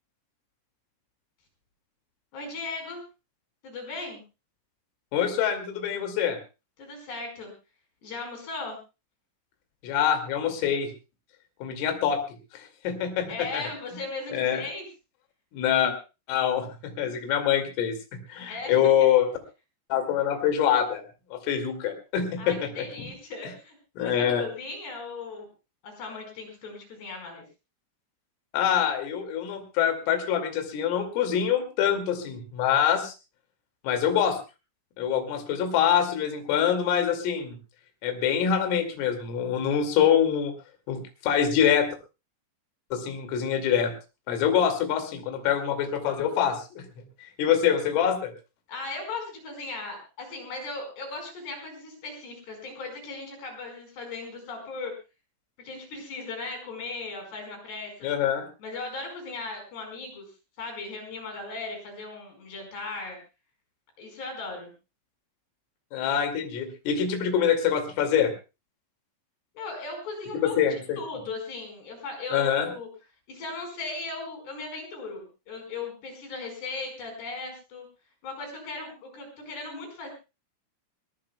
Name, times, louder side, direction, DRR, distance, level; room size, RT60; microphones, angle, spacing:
voice 1, 2.3-3.0 3.6-4.2 6.8-7.5 8.0-8.8 13.3-14.9 18.4-19.3 22.4-25.5 25.8-27.4 47.6-47.8 48.7-54.9 55.6-57.9 58.6-60.3 60.6-63.2 64.0-64.7 69.5-70.7 71.0-72.9 73.3-77.9 78.2-80.1, left 3 dB, 55° left, 3 dB, 6.7 m, -37 dB
voice 2, 5.1-6.4 9.8-10.9 11.6-12.2 12.5-13.3 13.5-13.7 14.3-14.6 15.5-15.9 16.3-17.9 18.3-19.3 19.9-21.0 21.3-23.1 24.0-24.4 28.5-33.1 33.8-34.4 35.0-37.5 38.0-40.5 40.9-41.9 42.9-43.9 44.3-46.8 47.2-48.3 58.0-58.5 65.9-68.3 70.4-71.0 72.3-72.7, left 9 dB, 75° left, 5 dB, 4.9 m, -25 dB
22.5 x 19.5 x 2.3 m, 0.30 s
omnidirectional pair, 6.0 m